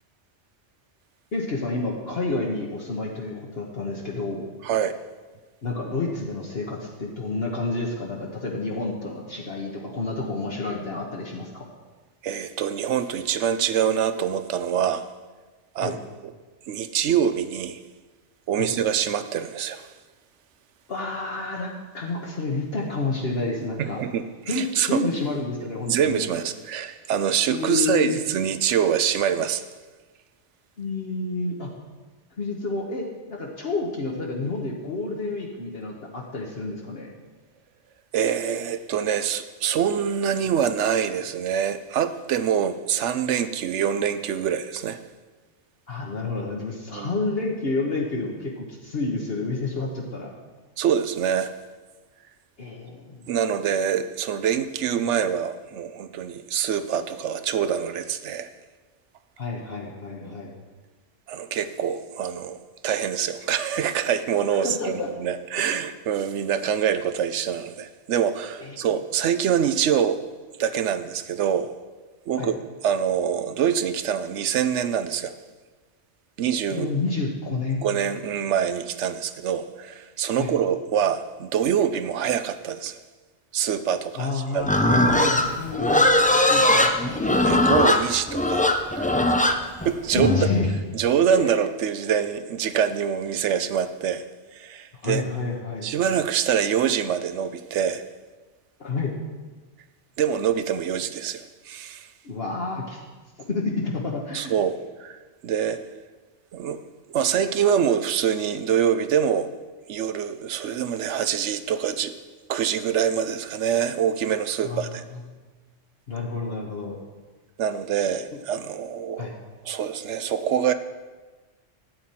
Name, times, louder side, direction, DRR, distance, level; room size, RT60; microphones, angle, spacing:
voice 1, 1.3-4.4 5.6-11.6 15.8-15.9 18.6-18.7 20.9-24.0 24.5-26.2 27.5-28.2 30.8-31.7 32.4-37.1 45.9-50.3 52.6-53.4 59.4-60.5 64.6-65.1 65.6-65.8 68.6-68.7 72.4-72.5 76.7-77.8 80.3-80.5 84.2-86.1 86.5-87.5 90.1-90.7 91.3-91.7 95.0-95.9 98.8-99.1 102.2-103.0 103.5-104.5 114.6-115.2 116.1-117.0 119.2-119.3, left 3 dB, 55° left, -2 dB, 1.4 m, -29 dB
voice 2, 12.2-15.0 15.7-16.0 16.2-16.3 16.7-17.8 18.5-19.9 23.8-25.1 25.8-29.6 38.1-45.0 46.9-47.2 50.8-51.5 53.3-58.5 61.3-62.6 62.8-70.2 70.6-71.7 72.3-72.5 72.8-75.4 76.4-76.9 77.8-83.0 83.5-84.7 87.3-89.3 89.8-90.3 90.9-94.2 94.5-95.2 95.8-98.0 100.2-102.1 104.3-105.8 106.5-106.8 107.1-109.5 109.9-112.1 112.5-115.0 117.6-119.4 119.6-120.7, right 8 dB, 75° right, 11 dB, 0.9 m, -25 dB
Livestock farm animals working animals, 84.6-90.7, left 1 dB, 15° left, 0.3 m, -20 dB
12.0 x 9.2 x 4.3 m, 1.3 s
omnidirectional pair, 1.2 m